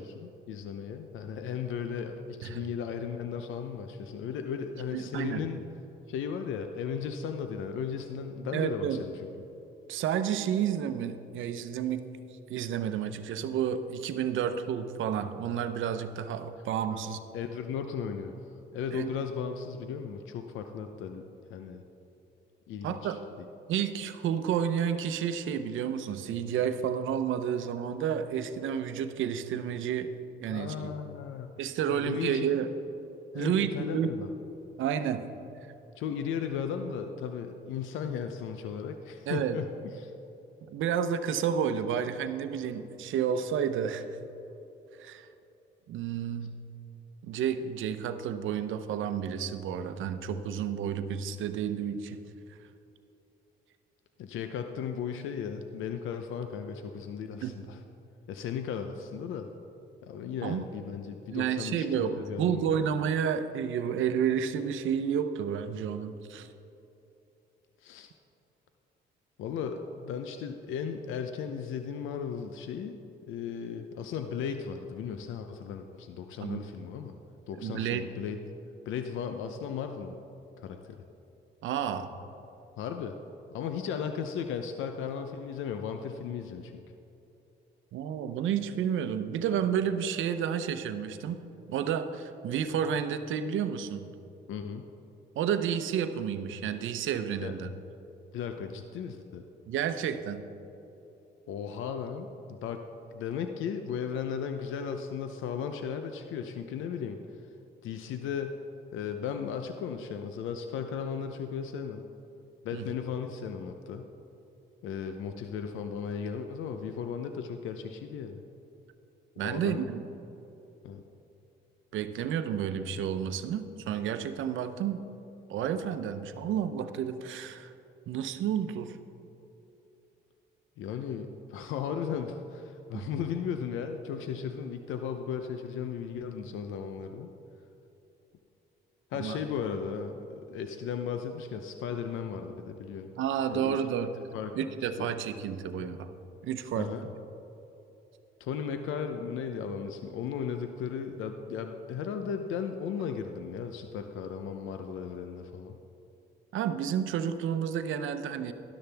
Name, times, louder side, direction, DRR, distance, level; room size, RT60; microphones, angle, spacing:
voice 1, 0.0-5.6 6.1-9.3 16.9-18.3 18.7-21.2 21.5-21.8 22.7-23.2 30.5-31.5 31.9-32.5 33.3-34.3 36.0-39.7 40.0-40.1 54.2-57.8 58.3-59.5 60.0-62.8 67.8-68.1 69.4-73.0 73.3-77.2 77.5-78.4 78.9-80.2 80.6-81.0 82.8-83.2 83.5-86.7 94.5-94.8 97.4-97.5 98.3-99.4 101.5-102.8 103.1-107.2 107.8-108.6 108.9-112.1 112.6-114.1 114.8-118.4 119.4-119.8 120.8-121.0 130.8-137.3 139.1-143.1 143.5-143.8 144.3-144.5 144.8-145.1 146.8-147.1 148.4-155.8, left 7 dB, 85° left, 6 dB, 0.6 m, -36 dB
voice 2, 4.9-5.5 8.5-9.0 9.9-12.1 12.5-17.2 18.9-19.1 22.8-23.2 23.7-30.1 30.4-31.0 31.6-32.7 33.3-34.1 34.8-35.3 39.3-39.6 40.7-44.1 45.0-45.3 45.9-46.5 47.2-52.2 57.4-57.5 60.4-60.6 61.3-66.5 76.4-76.6 77.6-78.0 81.6-82.1 87.9-91.4 91.7-94.1 95.4-97.7 99.7-100.4 112.7-112.9 119.4-120.0 121.9-125.0 125.5-127.7 128.1-129.0 132.9-133.1 139.2-139.4 143.2-144.1 144.5-146.1 146.4-146.9 156.5-158.5, right 8 dB, 80° right, 9 dB, 0.7 m, -31 dB
12.5 x 12.0 x 3.4 m, 3.0 s
cardioid pair, 90°, 20 cm